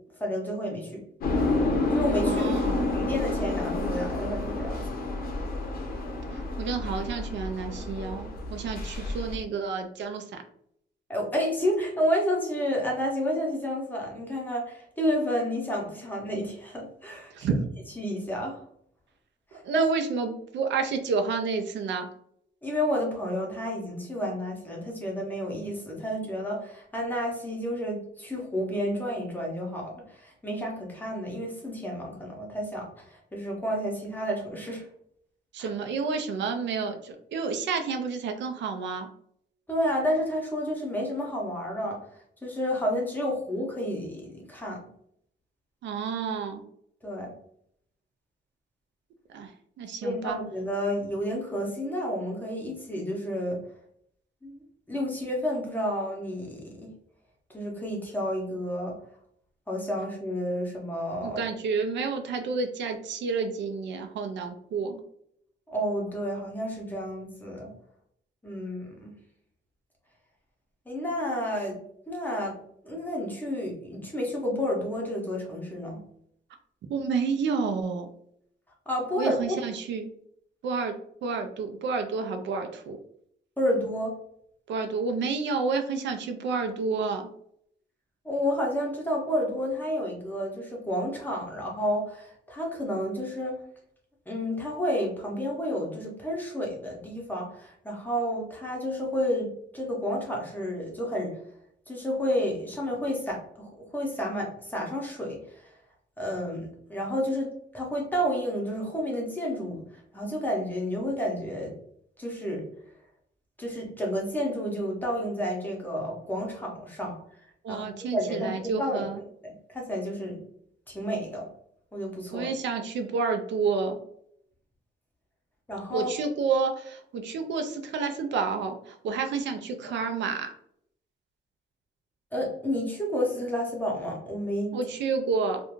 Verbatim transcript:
反正最后也没去，因为我没去，旅店的钱拿不了，根本不了。我真的好想去安纳西亚，我想去做那个降落伞。哎哎行，那我也想去安纳西，我也想去降落伞。你看看六月份，你想不想哪天一起去一下？那为什么不二十九号那次呢？因为我的朋友他已经去过安纳西了，他觉得没有意思，他就觉得安纳西就是去湖边转一转就好了，没啥可看的，因为四天嘛，可能他想就是逛一下其他的城市。什么？因为什么没有？就因为夏天不是才更好吗？对啊，但是他说就是没什么好玩的，就是好像只有湖可以看。哦，对，哎，那行吧。我觉得有点可惜，那我们可以一起就是六七月份，不知道你就是可以挑一个，好像是什么？我感觉没有太多的假期了，今年好难过。哦，对，好像是这样子。嗯，哎，那那那你去你去没去过波尔多这座城市呢？我没有，啊，波我也很尔多，想去波尔波尔多波尔多还是波尔图？波尔多，波尔多我没有，我也很想去波尔多。我好像知道波尔多它有一个就是广场，然后它可能就是，嗯，它会旁边会有就是喷水的地方，然后它就是会这个广场是就很就是会上面会洒会洒满洒上水，嗯，然后就是它会倒映就是后面的建筑，然后就感觉你就会感觉就是就是整个建筑就倒映在这个广场上。然后哇，听感觉它是起来就倒影很，的，看起来就是挺美的，我觉得不我也错。想去波尔多。我然后去过，我去过斯特拉斯堡，我还很想去科尔玛。呃，你去过斯特拉斯堡吗？我没我去过，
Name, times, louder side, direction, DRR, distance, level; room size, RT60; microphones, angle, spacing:
voice 1, 0.2-1.0 1.9-2.6 2.9-4.8 11.1-17.6 18.0-18.6 19.5-19.8 22.6-34.9 35.6-35.7 39.7-42.0 42.4-44.8 47.0-47.3 50.0-53.6 54.4-54.6 54.9-56.9 57.5-59.0 59.7-61.4 65.7-67.7 68.4-69.1 70.9-71.8 72.1-72.6 72.8-76.0 78.9-79.6 83.6-84.1 88.2-93.6 94.3-101.4 101.9-105.7 106.2-109.8 110.1-111.7 112.2-112.7 113.6-117.1 117.7-117.8 118.1-119.0 119.4-120.4 120.9-121.5 121.9-122.5 125.7-126.1 132.3-134.8, equal, 10° left, -2 dB, 0.6 m, -30 dB
sound 1, 1.2-9.3, left 2 dB, 55° left, 0.6 m, -29 dB
voice 2, 2.3-2.9 6.3-10.2 17.3-17.6 19.5-22.1 35.5-39.1 45.8-46.6 49.3-50.4 61.2-65.0 76.9-78.1 79.2-80.1 80.6-81.0 81.2-83.0 84.7-87.3 117.6-119.2 122.3-124.0 125.9-130.5 134.7-135.6, right 5 dB, 75° right, 6 dB, 0.4 m, -30 dB
2.4 x 2.2 x 3.0 m, 0.69 s
wide cardioid pair, 165°, 19 cm